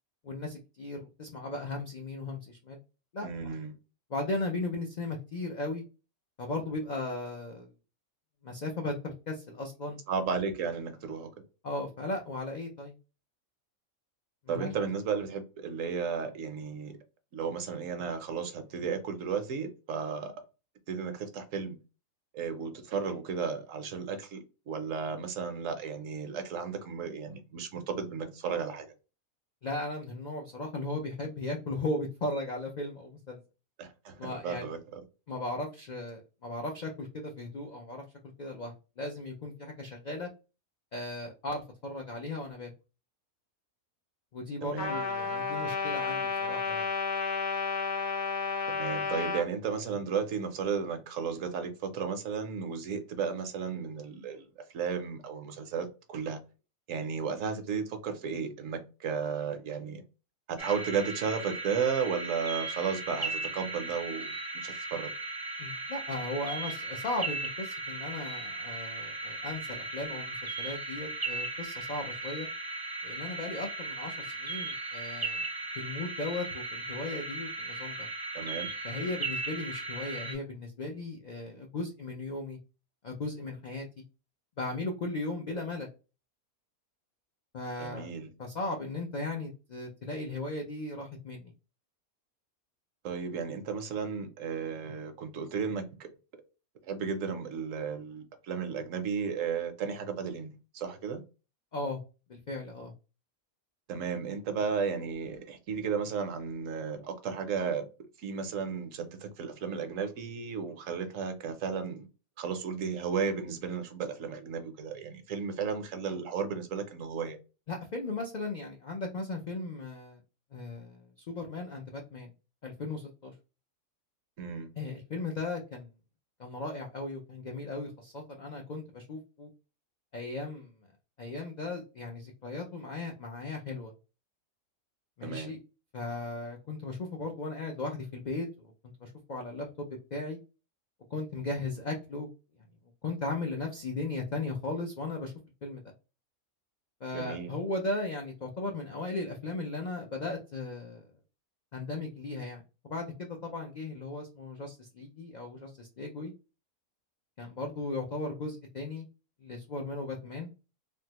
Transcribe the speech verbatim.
والناس كتير وبتسمع بقى همس يمين وهمس شمال، لأ. إمم. وبعدين أنا بيني وبين السينما كتير أوي، فبرضه بيبقى مسافة بقى أنت بتكسل أصلًا. صعب عليك يعني إنك تروح وكده. آه، فلأ وعلى إيه طيب؟ طَب أنت ماشي. من الناس بقى اللي بتحب اللي هي يعني اللي هو مثلًا إيه، أنا خلاص هابتدي آكل دلوقتي، فتبتدي إنك تفتح فيلم آآ وتتفرّج وكده علشان الأكل، والّا مثلًا لأ، يعني الأكل عندك م يعني مش مرتبط بإنك تتفرّج على حاجة؟ لأ، أنا من النوع بصراحة اللي هو بيحب ياكل وهو بيتفرّج على فيلم أو مسلسل. ما يعني فاهمك آه. ما باعرفش ما باعرفش آكل كده في هدوء أو ما باعرفش آكل كده لوحدي، لازم يكون في حاجة شغّالة آآ أعرف أتفرّج عليها وأنا باكل. ودي تمام. برضه يعني دي مشكلة عندي بصراحة يعني. تمام. طيب يعني أنت مثلًا دلوقتي نفترض إنك خلاص جات عليك فترة مثلًا وزهقت بقى مثلًا من ال الأفلام أو المسلسلات كلّها، يعني وقتها هتبتدي تفكّر في إيه؟ إنك يعني هتحاول تجدد شغفك ده، والّا خلاص بقى هتتقبّل ده ومش هتتفرّج؟ إمم، لأ، هو أنا ص صعب إن قصة إن أنا آآ أ أنسى الأفلام أو المسلسلات ديّة آآ قصة صعبة شوية، لإن أنا بقى لي أكتر من عشر سنين آآ في الmood دوّة وفي الهواية دي وفي النظام ده. تمام. فهي بالنسبة لي مش هواية، هي بالنسبة لي آآ جزء من يومي، آآ جزء من حياتي، باعمله كل يوم بلا ملل. ف جميل. فصعب إن أنت يعني ت تلاقي الهواية دي راحت منّي. طيب يعني أنت مثلًا آآ كنت قُلت لي إنك بتحب جدًا ام ال الأفلام الأجنبي آآ تاني حاجة بعد الهندي، صح كده؟ آه، بالفعل آه. تمام. أنت بقى يعني احكِ لي كده مثلًا عن أكتر حاجة في مثلًا شدّتك في الأفلام الأجنبي وخلّتها كفعلًا خلاص تقول دي هواية بالنسبة لي إن أنا أشوف بقى الأفلام الأجنبي وكده، يعني فيلم فعلًا خلّى الحوار بالنسبة لك إنه هواية. لأ، فيلم مثلًا يعني عندك مثلًا فيلم آآ Superman and Batman ألفين وستاشر. إمم. آآ الفيلم ده كان كان رائع أوي وكان جميل أوي، خاصةً أنا كنت باشوفه أيام أيام ده يعني ذكرياته معايا معايا حلوة. تمام. ماشي. فكنت باشوفه برضه وأنا قاعد لوحدي في البيت، وكنت باشوفه على اللابتوب بتاعي، وكنت مجهّز أكله يعني وكنت عامل لنفسي دنيا تانية خالص وأنا باشوف الفيلم ده. جميل. فهو ده يعني تعتبر من أوائل الأفلام اللي أنا بدأت أندمج ليها يعني. وبعد كده طبعًا جه اللي هو اسمه Justice League أو Justice League كان برضه يعتبر جزء تاني لSuperman وBatman.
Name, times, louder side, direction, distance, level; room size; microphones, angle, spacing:
voice 1, 0.2-2.8 3.1-3.5 4.1-5.8 6.4-7.7 8.4-10.0 11.6-12.9 14.4-14.7 29.6-33.4 34.2-34.7 35.3-38.0 38.4-40.3 40.9-42.7 44.3-46.9 65.6-72.5 73.0-75.4 75.8-78.1 78.8-82.6 83.0-83.9 84.6-85.9 87.5-88.1 88.4-91.5 101.7-102.0 102.3-102.9 117.7-120.2 120.5-122.3 122.6-123.3 124.8-125.9 126.4-129.5 130.1-130.7 131.2-133.9 135.2-135.6 135.9-140.4 141.1-142.3 143.0-145.3 145.6-145.9 147.0-151.1 151.7-156.3 157.4-159.1 159.4-160.5, left 2 dB, 75° left, 0.4 m, -37 dB
voice 2, 3.2-3.8 10.1-11.3 14.5-16.9 17.3-20.4 20.9-21.8 22.3-28.9 33.8-35.0 44.6-45.0 48.7-54.5 54.7-56.4 56.9-60.0 60.5-64.3 64.6-65.1 78.3-78.7 87.8-88.3 93.0-96.1 96.9-101.2 103.9-107.9 108.2-112.1 112.4-117.4 124.4-124.7 135.2-135.5 147.1-147.5, right 6 dB, 70° right, 1.0 m, -34 dB
Trumpet, 44.8-49.4, left 5 dB, 40° left, 0.6 m, -31 dB
sound 1, 60.6-80.3, right 2 dB, 25° right, 0.5 m, -37 dB
3.5 x 2.0 x 2.9 m
omnidirectional pair, 1.5 m